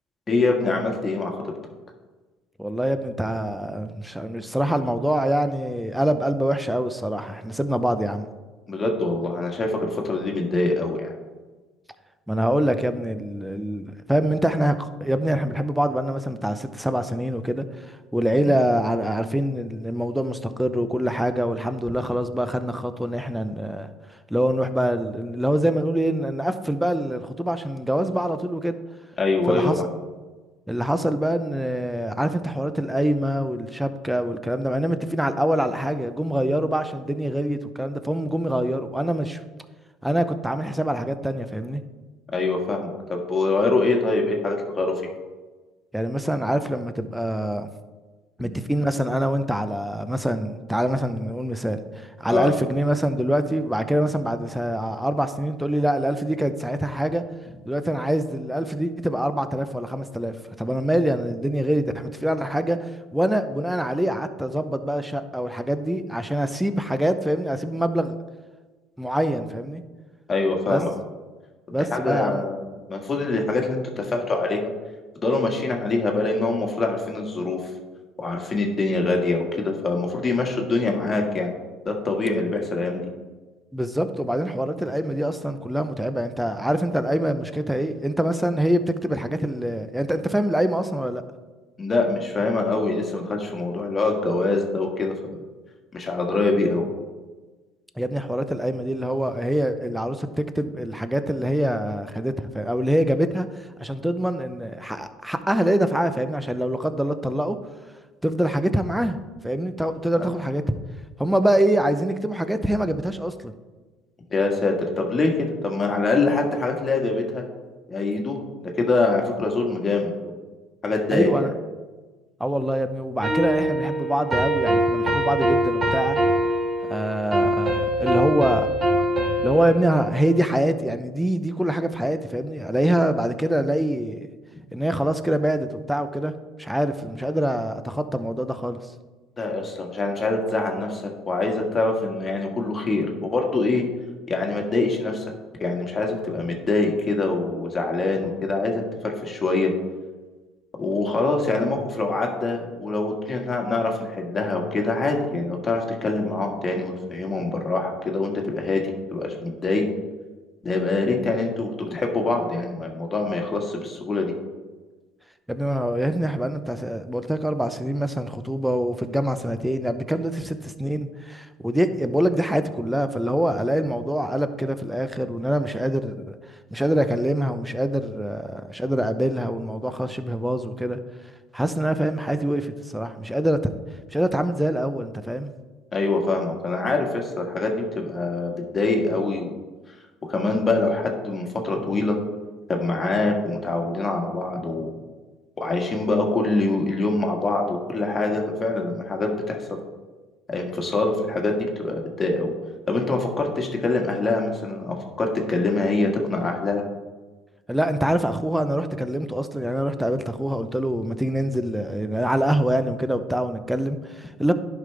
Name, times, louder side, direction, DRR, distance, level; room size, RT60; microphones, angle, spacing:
voice 1, 0.3-1.4 8.7-11.1 18.3-18.5 29.2-29.7 42.3-44.9 52.3-52.5 70.3-70.9 71.9-72.6 72.9-74.7 75.2-77.7 78.2-81.5 81.8-83.1 91.8-95.4 95.9-96.8 110.2-110.3 114.3-117.4 117.9-120.3 120.8-121.5 139.4-143.9 144.3-145.2 145.6-149.7 150.8-159.8 160.6-164.3 185.9-189.5 190.2-192.2 192.7-195.0 195.6-199.7 200.5-202.5 202.9-206.8, left 3 dB, 30° left, 2 dB, 1.6 m, -24 dB
voice 2, 2.6-8.3 12.3-23.9 24.3-28.8 29.5-29.8 30.7-39.4 40.0-41.8 45.9-47.7 48.4-57.2 57.7-68.2 69.0-69.8 70.7-70.8 71.7-72.4 83.7-91.2 98.0-107.6 108.2-109.2 109.4-110.6 111.2-113.5 121.1-121.5 122.4-126.2 126.9-128.7 129.4-134.2 134.7-136.3 136.6-138.8 165.5-176.3 176.7-181.0 181.5-183.6 184.1-185.5 207.7-214.5, right 1 dB, 5° right, 10 dB, 0.7 m, -25 dB
sound 1, 123.2-130.5, equal, 35° right, 2.6 m, -23 dB
11.0 x 5.2 x 3.4 m, 1.3 s
supercardioid pair, 80°, 0 cm